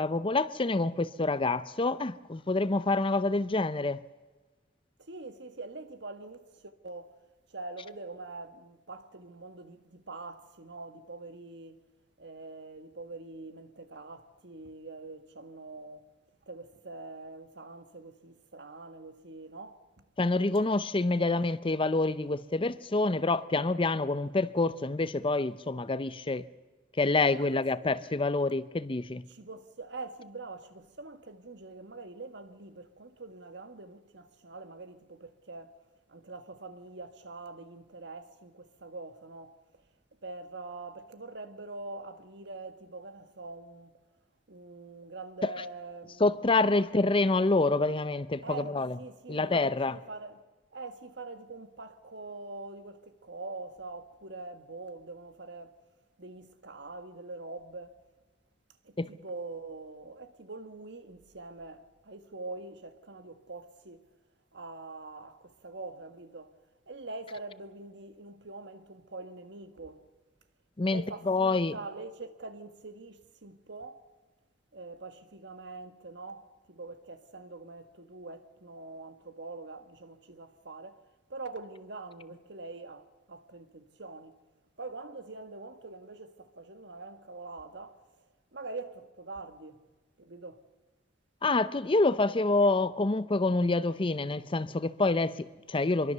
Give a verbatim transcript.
la popolazione con questo ragazzo. Ecco, potremmo fare una cosa del genere. Sì, sì, sì, e lei tipo all'inizio, cioè, lo vede come mh, parte di un mondo di, di pazzi, no? Di poveri, eh, di poveri mentecatti che hanno tutte queste usanze così strane, così, no? Cioè non riconosce immediatamente i valori di queste persone, però piano piano con un percorso invece poi insomma capisce che è lei quella che ha perso i valori. Che dici? Ci possi- eh sì, brava, ci possiamo anche aggiungere che magari lei va lì per conto di una grande multinazionale, magari tipo perché anche la sua famiglia ha degli interessi in questa cosa, no? Per, uh, perché vorrebbero aprire tipo, che ne so, un, un grande... Sottrarre il terreno a loro praticamente, in poche Eh parole, sì, sì, la tipo sì, terra. fare, eh sì, fare tipo un parco di qualche cosa, oppure boh, devono fare degli scavi, delle robe. E E tipo, e tipo lui insieme ai suoi cercano di opporsi a, a questa cosa, capito? E lei sarebbe quindi in un primo momento un po' il nemico. Lei mentre fa poi... finta, lei cerca di inserirsi un po' eh, pacificamente, no? Tipo perché essendo, come hai detto tu, etnoantropologa, diciamo ci sa fare, però con l'inganno perché lei ha altre intenzioni. Poi quando si rende conto che invece sta facendo una gran cavolata, magari è troppo tardi, capito? Ah, tu- io lo facevo comunque con un lieto fine, nel senso che poi lei si, cioè io lo vedevo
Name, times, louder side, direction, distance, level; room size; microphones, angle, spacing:
voice 1, 0.0-4.0 20.2-26.4 27.0-29.2 45.4-45.5 46.2-48.9 49.3-50.0 59.0-59.1 70.8-71.8 91.4-96.1, left 3 dB, 30° left, 0.7 m, -27 dB
voice 2, 5.0-7.2 7.5-11.8 12.2-16.1 16.5-20.0 21.3-21.4 27.3-28.0 29.3-35.8 36.1-39.9 40.2-44.0 44.5-46.2 46.8-46.9 48.4-50.4 50.7-55.8 56.2-58.0 58.8-64.0 64.5-66.6 66.9-70.0 70.9-74.0 74.7-84.4 84.8-88.0 88.5-89.9 90.2-90.7, right 3 dB, 65° right, 1.7 m, -44 dB
25.0 x 23.0 x 6.8 m
head